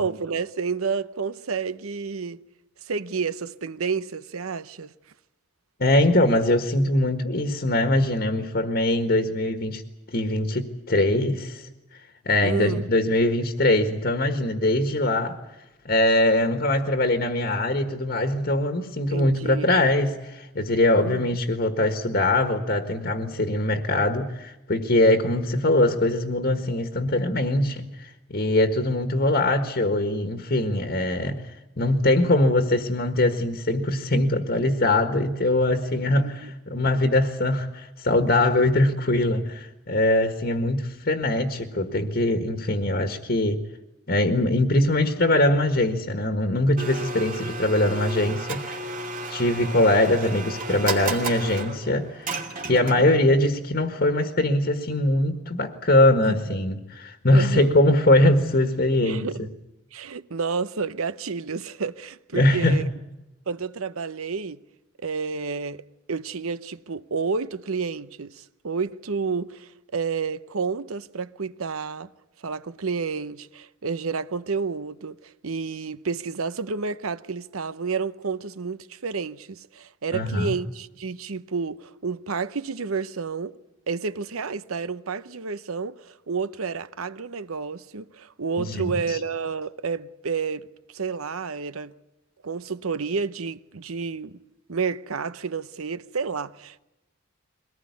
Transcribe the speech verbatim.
novo, né? Você ainda consegue seguir essas tendências, você acha? É, então, mas eu sinto muito isso, né? Imagina, eu me formei em dois mil e vinte e vinte e três, é, em dois- Hum, 2023, então imagina, desde lá, é, eu nunca mais trabalhei na minha área e tudo mais, então eu me sinto muito para entendi. trás. Eu teria, obviamente, que voltar a estudar, voltar a tentar me inserir no mercado, porque é como você falou, as coisas mudam assim instantaneamente, e é tudo muito volátil, e enfim, é. Não tem como você se manter assim cem por cento atualizado e ter assim a- uma vida sa- saudável e tranquila. É, assim, é muito frenético. Tem que, enfim, eu acho que é, em- principalmente trabalhar numa agência, né? Eu nu- nunca tive essa experiência de trabalhar numa agência. Tive colegas, amigos que trabalharam em agência e a maioria disse que não foi uma experiência assim muito bacana, assim. Não sei como foi a sua experiência. Nossa, gatilhos. Porque quando eu trabalhei, eh, eu tinha tipo oito clientes, oito eh, contas para cuidar, falar com o cliente, eh, gerar conteúdo e pesquisar sobre o mercado que eles estavam, e eram contas muito diferentes. Era Aham. cliente de tipo um parque de diversão. Exemplos reais, tá? Era um parque de diversão, o outro era agronegócio, o outro Gente. era, é, é, sei lá, era consultoria de, de mercado financeiro, sei lá.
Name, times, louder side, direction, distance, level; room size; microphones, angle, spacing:
voice 1, 0.0-2.4 2.8-4.9 12.4-12.9 19.1-19.7 21.0-21.3 36.2-36.5 52.7-53.0 56.3-56.6 57.3-57.8 59.0-59.5 59.9-62.9 63.5-64.6 65.0-65.8 66.1-72.1 72.4-83.5 83.9-91.9 92.4-94.4 94.7-96.8, right 5 dB, 85° right, 0.8 m, -30 dB
voice 2, 5.8-9.8 10.1-11.7 12.2-15.4 15.8-31.4 31.8-43.6 44.1-48.8 49.3-52.3 52.6-59.5 62.3-62.8 80.1-80.6 88.6-89.2, left 1 dB, 45° left, 1.6 m, -22 dB
Domestic sounds home sounds, 46.8-53.3, right 2 dB, 40° right, 2.8 m, -33 dB
23.0 x 19.0 x 9.6 m
head